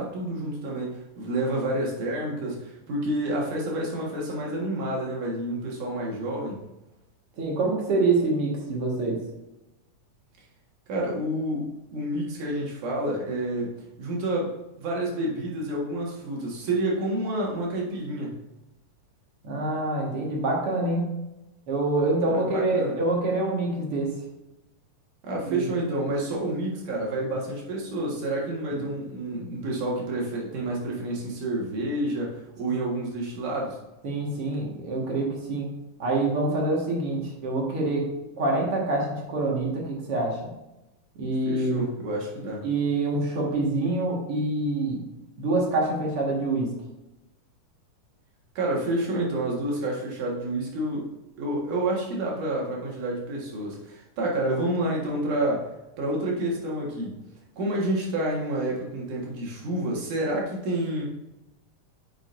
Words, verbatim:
tudo junto também, leva várias térmicas, porque a festa vai ser uma festa mais animada, né? Vai vir um pessoal mais jovem. Sim, como que seria esse mix de vocês? Cara, o, o mix que a gente fala é, junta várias bebidas e algumas frutas. Seria como uma, uma caipirinha. Ah, entendi. Bacana, hein? Eu, então eu vou querer, eu vou querer um mix desse. Ah, fechou então. Mas só o mix, cara, vai bastante pessoas. Será que não vai ter um, um, um pessoal que prefere, tem mais preferência em cerveja ou em alguns destilados? Sim, sim. Eu creio que sim. Aí vamos fazer o seguinte. Eu vou querer quarenta caixas de Coronita. O que, que você acha? E, Fechou, eu acho que dá. E um choppzinho e duas caixas fechadas de uísque. Cara, fechou então, as duas caixas fechadas de uísque, eu, eu, eu acho que dá pra, pra quantidade de pessoas. Tá, cara, vamos lá então pra, pra outra questão aqui. Como a gente tá em uma época com tempo de chuva, será que tem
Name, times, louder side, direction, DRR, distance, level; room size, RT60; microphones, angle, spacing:
voice 1, 0.0-6.6 10.9-14.5 14.8-18.4 22.2-23.0 25.2-33.8 41.4-42.7 48.6-55.7 56.0-57.2 57.6-61.0, right 1 dB, 70° right, -2 dB, 3.1 m, -29 dB
voice 2, 7.4-9.2 19.4-21.2 21.7-24.1 25.5-25.7 28.7-28.8 34.0-35.7 36.0-40.5 41.2-41.8 42.6-45.0 45.4-46.7, right 2 dB, 50° right, -2 dB, 2.3 m, -26 dB
9.5 x 6.2 x 2.6 m, 0.95 s
omnidirectional pair, 3.8 m